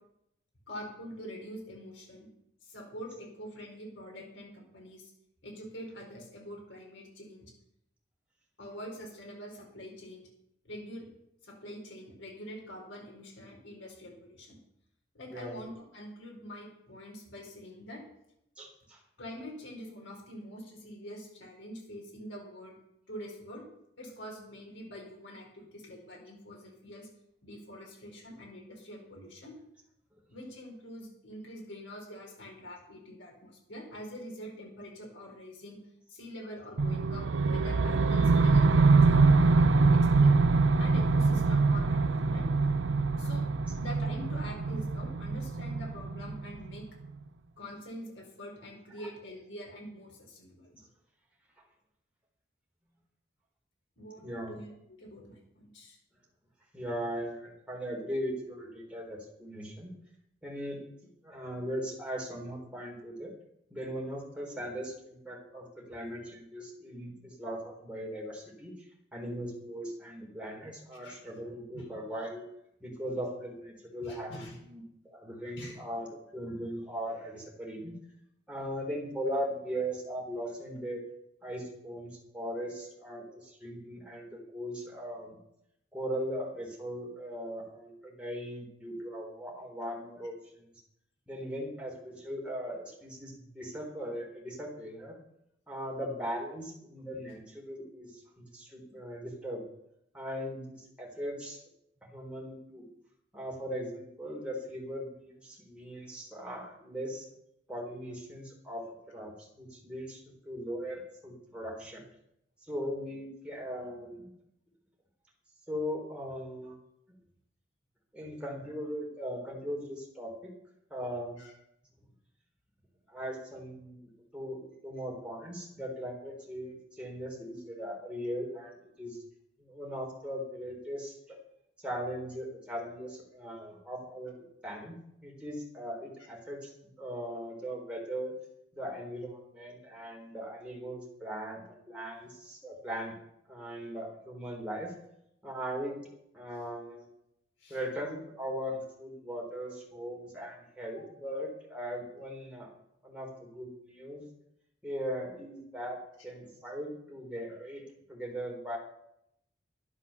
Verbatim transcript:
carpool to reduce emission, support eco-friendly product and companies, educate others about climate change, avoid sustainable supply chain, regu- supply chain, regulate carbon emission and industrial pollution. Like I Yeah, want to conclude my points by saying that climate change is one of the most serious challenge facing the world today's world. It's caused mainly by human activities like burning fossil fuels, deforestation, and industrial pollution, which includes increased greenhouse gas and trap heat in the atmosphere. As a result, temperature are rising, sea level are going up, weather patterns, weather patterns are becoming extreme, and ecosystem are under threat. So the time to act is now. Understand the problem and make conscious effort and create healthier and more sustainable world. What yeah, do you think about my points? yeah. I, I agree with your detailed explanation. And uh, let's add some more point to that. Then one of the saddest impact of the climate changes in is loss of biodiversity. Animals, birds, and planets are struggling to survive because of their natural habit- habitats are changing or disappearing. Uh, then polar bears are losing their ice homes, forests are shrinking, and the coast um, coral reef uh, are dying due to a wa- a warmer oceans. Then, when a special uh, species disappear, disappear uh, the balance in the natural is disturb, uh, disturbed, and this affects human too. Uh, for example, the fever leaves means uh, less pollinations of crops, which leads to lower food production. So we can. So, uh, in conclude, uh, conclude this topic, uh, add some two two more points. The climate change changes is uh, real, and it is one of the greatest challenge challenges uh, of our time. It is uh, it affects uh, the weather, the environment, and the animals, plant, uh, plants, uh, plant, and uh, human life. Uh, it uh, threaten our food, waters, homes, and health. But uh, one uh, one of the good news uh, is that can fight to get it together by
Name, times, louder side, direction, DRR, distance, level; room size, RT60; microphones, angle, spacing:
voice 1, 0.7-2.2 2.6-5.1 5.4-7.5 8.6-10.3 10.6-11.1 11.4-14.6 15.1-18.0 19.2-22.7 23.1-23.6 24.0-27.1 27.4-29.5 30.3-35.8 36.1-40.3 40.8-42.5 43.2-43.4 43.8-46.8 47.6-50.9 54.0-56.0 70.9-71.2 71.7-71.9 74.0-74.5 75.6-75.8 121.4-121.5 147.6-147.8, equal, 80° left, 0 dB, 4.7 m, -45 dB
voice 2, 18.6-19.0 54.2-54.5 56.7-59.9 60.4-60.8 61.2-63.3 63.7-68.8 69.1-72.4 72.8-74.8 75.1-77.9 78.5-81.1 81.4-85.4 85.9-90.7 91.3-95.1 95.7-99.6 100.1-101.6 102.0-102.8 103.3-107.3 107.7-112.0 112.7-114.3 115.7-116.8 118.1-120.5 120.9-121.4 123.1-129.2 129.6-131.4 131.8-135.0 135.2-136.7 137.0-138.3 138.7-143.2 143.5-144.9 145.4-145.9 146.3-147.1 147.7-152.7 153.0-154.2 154.8-156.0 156.2-157.8 158.1-158.8, equal, 5° right, -2 dB, 4.0 m, -39 dB
sound 1, 36.8-46.8, right 3 dB, 90° right, 0.6 m, -24 dB
11.5 x 11.5 x 7.0 m, 0.78 s
head